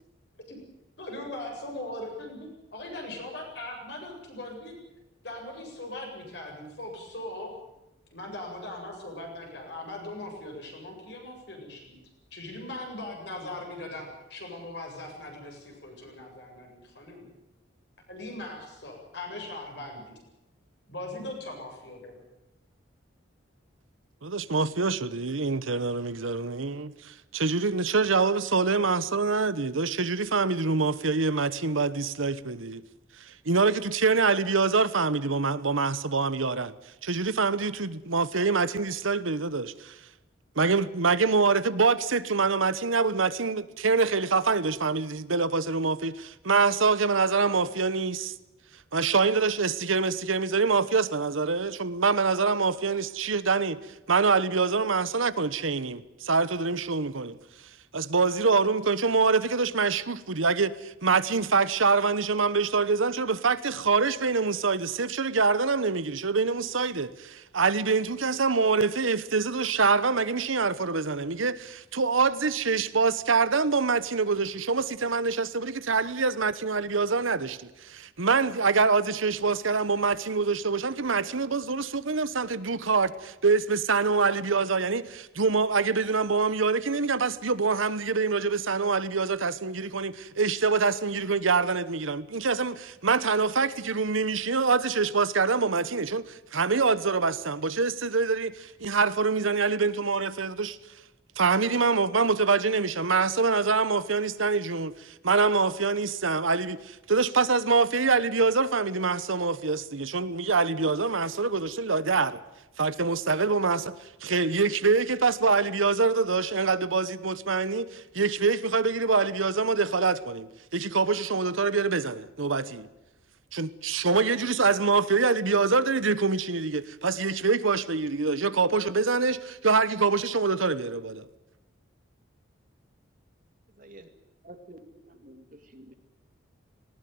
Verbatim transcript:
خانم محسا معارفه میگه آقای دانش آمد احمد تو بازی در موردش صحبت میکردیم. خب صبح من در مورد احمد صحبت نکردم. احمد دو مافیا داشت، شما کی مافیا داشتید؟ چجوری من باید نظر میدادم شما موظف نتونستی خودتون نظر ندید؟ خانم علی محسا همه شهروندی، بازی دو تا مافیا داره. داداش مافیا شدی اینترنا رو میگذرونی؟ چجوری چرا جواب سوال محسا رو ندادی؟ داداش چجوری فهمیدی رو مافیای متین باید دیسلایک بدی؟ اینا رو که تو ترن علی بیازار فهمیدی با با محسا با هم یارن، چجوری فهمیدی تو مافیای متین دیسلایک بدی داداش؟ مگه مگه معارفه باکس تو من و متین نبود؟ متین ترن خیلی خفنی داشت، فهمیدید بلافاصله رو مافیا محسا که به نظرم مافیا نیست. من شاهین داداش استیکر استیکر میذاری مافیاست به نظره؟ چون من به نظرم مافیا نیست. چیه دنی؟ من و علی بیازار رو محسا نکنه چینیم، سر تو داریم شو میکنیم. از بازی رو آروم میکنیم، چون معارفه که داشت مشکوک بودی. اگه متین فکت شهروندیشو من بهش تارگت زدم، چرا به فکت خارج بینمون سایده؟ صفر چرا گردنم نمیگیری؟ چرا بینمون سایده؟ علی بنتو که اصلا معارفه افتضاح دو شهروند مگه میشه این حرفا رو بزنه؟ میگه تو آدز چش باز کردن با متین رو گذاشتی. شما سیت من نشسته بودی که تحلیلی از متین و علی بیازار نداشتی. من اگر آدز چش باز کردم با متین گذاشته باشم که متین رو باز دور سوق نمیدم سمت دو کارت به اسم سنا و علی بیازار. یعنی دو ما اگه بدونم با هم یاره که نمیگم پس بیا با هم دیگه بریم راجع به سنا و علی بیازار تصمیم گیری کنیم، اشتباه تصمیم گیری کنیم، گردنت میگیرم. این که اصلا من تنها فکتی که روم نمیشینه آدز چش باز کردن با متینه، چون همه آدزا رو بستم. با چه استدلالی داری این حرفا رو میزنی علی بنتو معرفه داداش؟ فهمیدی من مف... من متوجه نمیشم. محسا به نظرم مافیا نیستن جون، منم مافیا نیستم. علی بی... داداش پس از مافیای علی بیازار فهمیدی محسا مافیاست دیگه، چون میگه علی بیازار محسا رو گذاشته لادر، فکت مستقل با محسا. خیلی یک به یک پس با علی بیازار داداش انقدر به بازیت مطمئنی یک به یک میخوای بگیری با علی بیازار ما دخالت کنیم، یکی کاپوش شما دوتا رو بیاره بزنه نوبتی، چون شما یه جوری از مافیای علی بیازار داری دکو میچینی دیگه. پس یک به یک باش بگیر دیگه داشت، یا کاپوشو بزنش یا هر کی کاپوش شما دوتا رو بیاره بالا.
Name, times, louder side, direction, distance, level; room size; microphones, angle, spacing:
voice 1, 1.0-4.8 5.2-7.5 8.1-12.0 12.3-17.3 18.1-20.1 20.9-22.2, left 1 dB, 60° left, 7.9 m, -40 dB
voice 2, 24.2-32.8 33.5-36.7 37.0-39.9 40.6-48.3 48.9-53.8 54.1-57.4 57.9-100.8 101.4-112.4 112.8-113.9 114.2-122.9 123.5-131.3, right 4 dB, 90° right, 1.1 m, -25 dB
voice 3, 133.7-134.1 134.4-135.4 135.7-135.9, right 1 dB, 45° right, 2.4 m, -49 dB
19.5 x 19.0 x 9.5 m
head